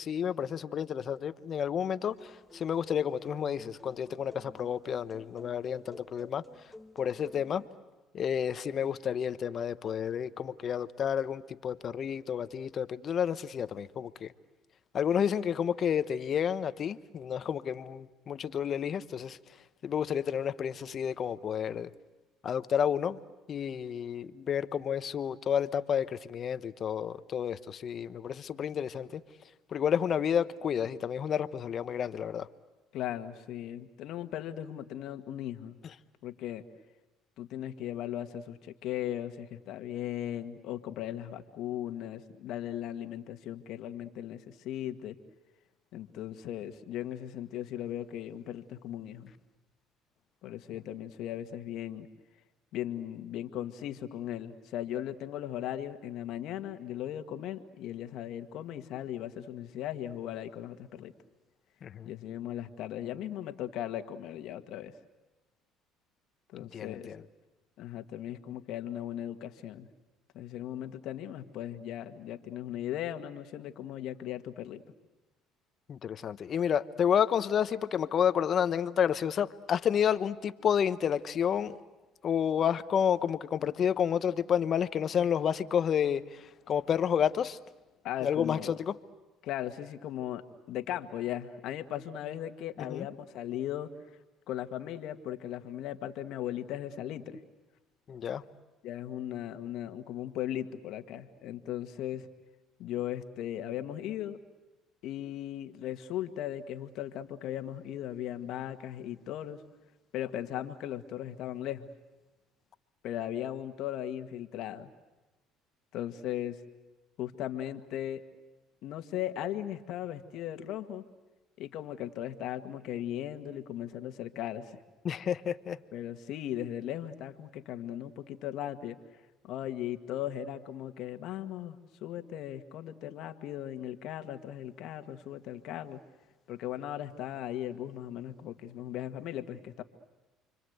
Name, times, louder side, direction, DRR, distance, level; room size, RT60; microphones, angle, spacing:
voice 1, 0.0-6.4 7.0-7.6 8.1-14.3 14.9-19.4 19.8-21.9 22.4-23.2 23.5-29.2 29.7-32.5 61.8-62.1 66.7-67.2 75.9-81.8 82.2-87.6 88.2-89.0 92.8-93.1 98.1-98.4 125.0-125.8, left 8 dB, 50° left, 13 dB, 1.1 m, -30 dB
sound 1, 2.1-7.7, left 1 dB, ahead, 1.6 m, -52 dB
voice 2, 32.9-35.8 36.2-36.6 37.4-45.2 45.9-49.3 50.4-52.1 52.7-61.1 62.0-65.0 66.5-67.1 67.8-69.9 70.3-74.8 88.0-88.7 89.4-90.4 90.7-93.9 94.5-97.4 98.8-102.3 102.8-104.4 105.0-109.6 110.1-111.9 113.0-114.9 115.9-116.6 117.2-118.2 118.8-121.0 121.6-124.8 125.9-129.0 129.4-136.0 136.5-139.8, left 11 dB, 70° left, 8 dB, 1.7 m, -37 dB
30.0 x 25.0 x 8.1 m, 1.1 s
supercardioid pair, 80°, 0 cm